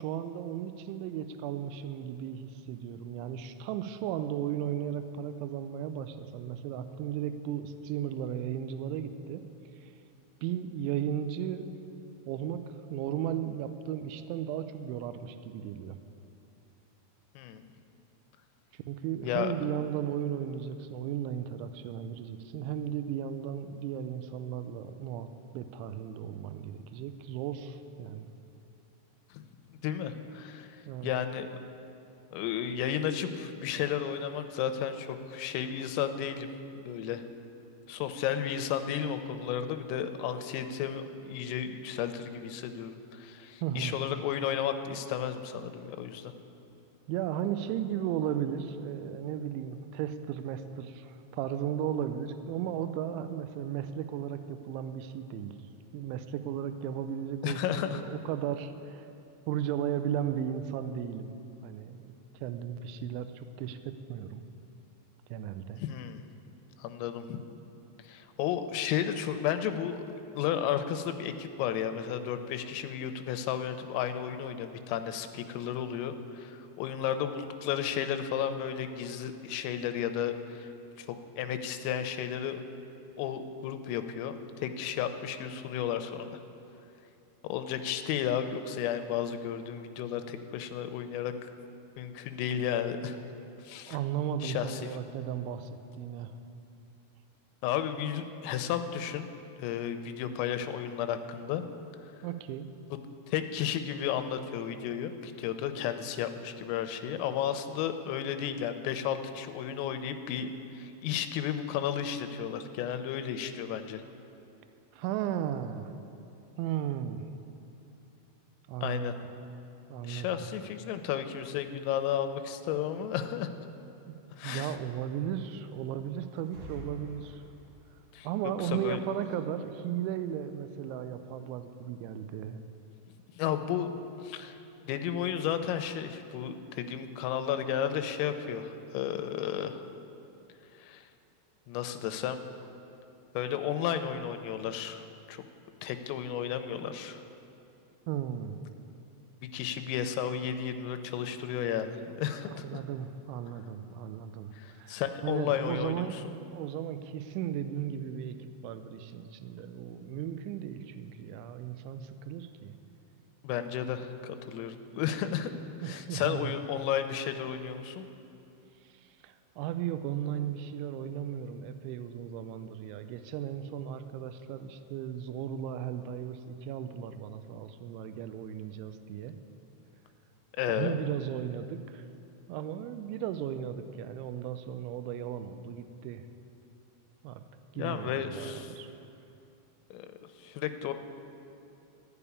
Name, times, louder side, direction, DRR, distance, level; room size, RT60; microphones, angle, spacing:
voice 1, 0.0-9.4 9.8-9.9 10.4-11.8 12.3-16.0 18.7-25.3 25.5-28.3 30.9-31.1 43.6-44.0 47.1-55.6 55.9-59.1 59.5-64.4 65.3-65.8 93.9-95.7 96.0-96.3 102.2-102.7 114.9-115.9 116.6-117.2 118.7-119.1 119.9-120.4 124.1-124.2 124.4-127.4 128.2-132.6 148.1-148.6 152.5-155.0 155.2-156.2 156.5-162.7 165.8-166.5 169.2-179.4 180.7-182.1 182.5-186.3 187.2-187.4 187.7-188.9, right 10 dB, 85° right, 10 dB, 2.8 m, -35 dB
voice 2, 17.4-17.7 19.2-19.5 29.3-29.5 29.8-30.8 31.0-31.5 32.3-36.5 36.8-37.2 37.9-46.3 57.4-58.0 65.8-66.2 66.8-67.4 68.0-80.7 81.0-82.6 83.2-86.4 87.5-91.5 92.0-93.2 93.6-94.0 94.4-94.9 97.6-99.3 99.6-101.6 102.9-103.0 103.3-114.0 118.8-119.1 120.0-123.5 124.4-124.8 128.1-128.3 128.6-129.0 133.4-133.9 134.2-134.6 134.9-139.8 140.8-141.1 141.7-142.4 143.3-145.4 145.8-147.2 149.4-152.8 154.5-156.2 163.4-165.5 165.8-168.0 180.5-181.0 187.8-188.7 189.9-190.9, left 9 dB, 90° left, 9 dB, 3.4 m, -33 dB
sound 1, 126.3-127.9, left 1 dB, 65° right, 1.9 m, -48 dB
13.5 x 7.0 x 9.7 m, 2.8 s
omnidirectional pair, 5.9 m